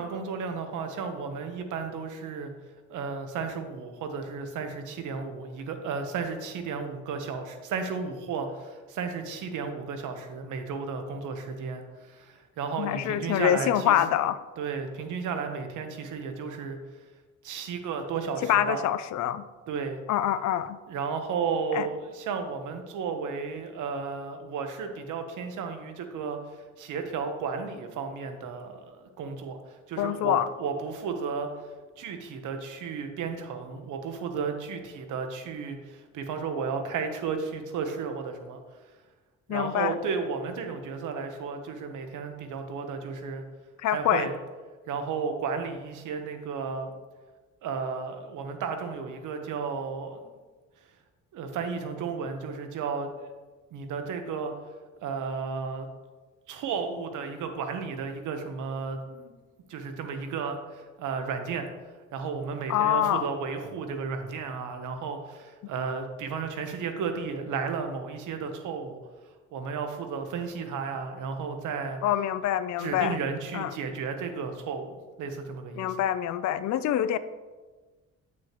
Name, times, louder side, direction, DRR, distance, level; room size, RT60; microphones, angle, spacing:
voice 1, 0.0-2.5 2.9-14.0 14.6-16.8 17.4-18.8 19.7-20.0 20.9-29.6 29.9-31.7 32.0-38.6 39.5-43.4 43.9-44.3 44.9-46.9 47.6-50.3 51.3-53.3 53.7-54.5 55.0-55.9 56.5-59.3 59.7-61.7 62.1-69.0 69.5-72.0 72.8-76.0, right 5 dB, 85° right, 6 dB, 1.0 m, -33 dB
voice 2, 12.8-14.4 18.4-19.4 20.1-20.8 21.7-21.9 30.0-30.5 39.5-39.9 43.8-44.3 62.7-63.2 72.0-73.2 73.5-73.7 75.8-77.2, left 11 dB, 70° left, 14 dB, 0.5 m, -25 dB
9.0 x 6.2 x 3.0 m, 1.3 s
cardioid pair, 90°, 30 cm